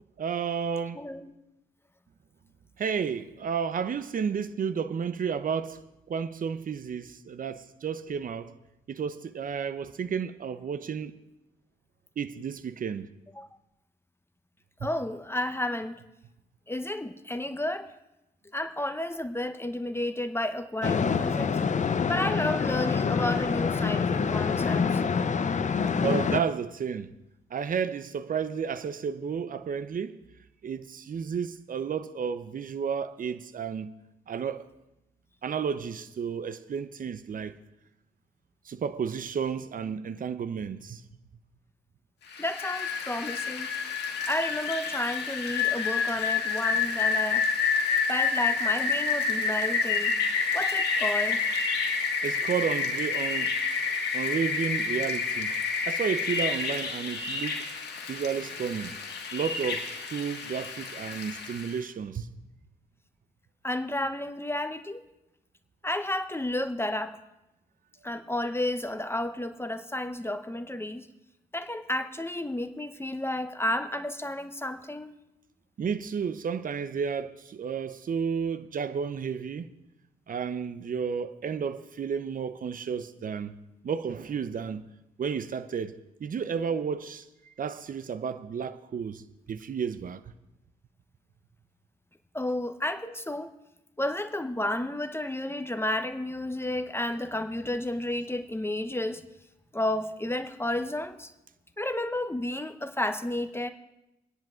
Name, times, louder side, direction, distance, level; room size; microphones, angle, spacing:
voice 1, 0.2-1.0 2.8-5.8 6.1-8.5 8.9-11.2 12.2-13.1 26.0-27.1 27.5-30.2 30.6-33.9 34.3-34.6 35.4-37.6 38.7-41.0 52.2-53.5 54.1-55.5 55.9-57.6 58.1-58.9 59.3-62.3 75.8-79.7 80.3-83.6 83.8-84.8 85.2-87.2 87.6-89.2 89.5-90.2, right 6 dB, 45° right, 0.7 m, -32 dB
voice 2, 0.9-1.3 13.4-13.5 14.8-16.0 16.7-17.9 18.5-21.5 22.1-25.0 42.4-43.7 44.3-47.4 48.1-50.1 50.5-51.4 63.6-65.0 65.8-67.2 68.0-71.1 71.5-75.1 92.3-93.5 94.0-99.2 99.7-101.3 101.8-103.7, left 1 dB, 10° left, 0.9 m, -31 dB
sound 1, 20.8-26.4, left 5 dB, 40° left, 0.7 m, -26 dB
Rain, 42.3-61.8, left 5 dB, 65° left, 1.7 m, -29 dB
25.5 x 10.5 x 2.5 m
hypercardioid pair, 40°, 19 cm